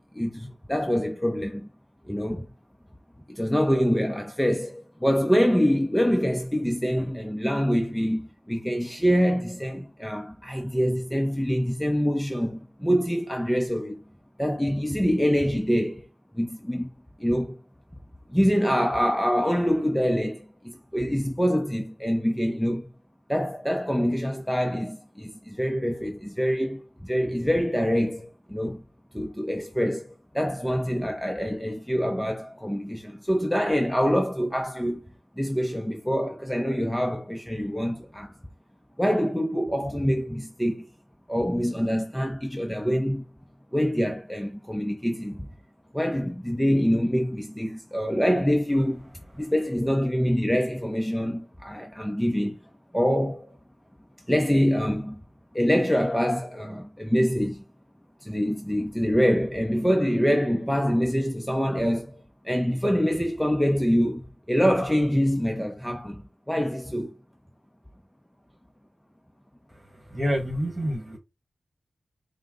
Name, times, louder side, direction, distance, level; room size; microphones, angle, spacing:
voice 1, 0.1-1.7 2.1-2.5 3.3-14.0 14.4-16.0 16.3-16.9 17.2-17.6 18.3-22.9 23.3-28.8 29.1-30.1 30.3-35.0 35.4-38.3 39.0-40.9 41.3-43.2 43.7-45.5 45.9-49.0 49.3-52.6 52.9-53.6 54.3-55.2 55.5-57.6 58.2-64.2 64.5-67.1, equal, 5° left, 0.6 m, -25 dB
voice 2, 69.7-71.2, equal, 25° right, 1.6 m, -29 dB
4.5 x 2.1 x 3.7 m
cardioid pair, 60°, 0 cm